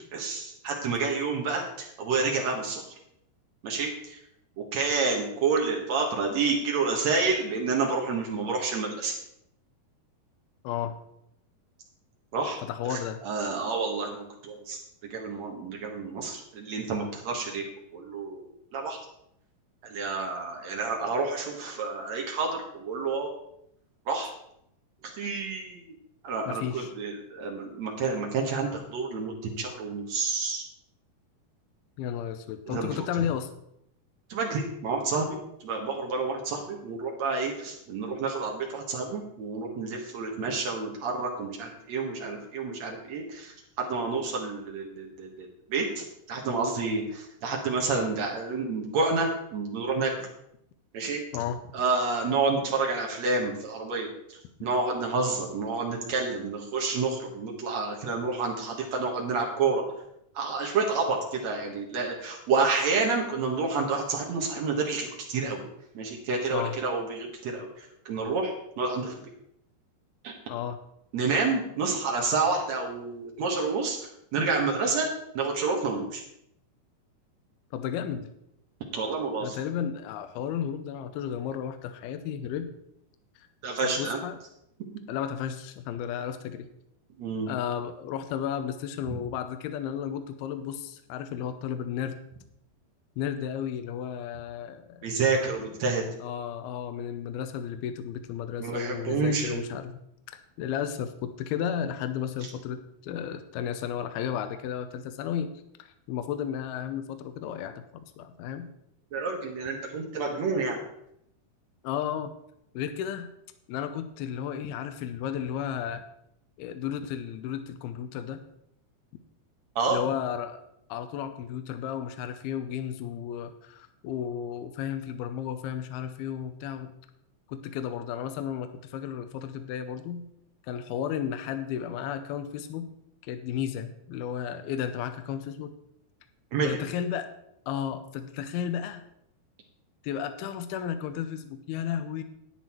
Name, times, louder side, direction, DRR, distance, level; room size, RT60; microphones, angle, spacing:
voice 1, 0.1-1.6 2.0-2.9 3.6-4.2 4.6-9.1 12.3-19.0 19.8-23.3 24.1-24.3 25.2-25.9 26.2-30.6 32.7-32.9 34.3-35.4 35.6-50.3 50.9-51.2 51.7-59.8 60.4-65.6 65.9-69.2 70.2-70.3 71.1-74.0 74.3-75.1 75.3-76.2 78.9-79.6 83.6-84.2 87.2-87.5 89.1-89.2 95.0-96.1 98.6-99.6 109.1-110.8 119.8-120.0 136.5-136.8, right 4 dB, 60° right, 0 dB, 1.9 m, -29 dB
voice 2, 10.6-11.0 12.6-13.2 26.5-26.9 32.0-33.5 51.3-51.6 66.5-66.7 70.5-70.8 77.7-78.3 79.4-82.7 83.4-83.5 84.0-84.4 85.1-86.7 87.5-92.2 93.2-95.1 96.2-100.0 100.6-105.5 105.8-108.7 111.8-112.3 112.7-113.3 113.7-116.0 116.6-118.4 119.9-120.6 120.9-126.9 127.5-130.3 130.7-132.9 133.2-135.7 136.6-137.3 137.7-139.0 140.0-142.2, left 9 dB, 80° left, 8 dB, 2.5 m, -33 dB
10.5 x 9.1 x 4.4 m, 0.77 s
omnidirectional pair, 4.8 m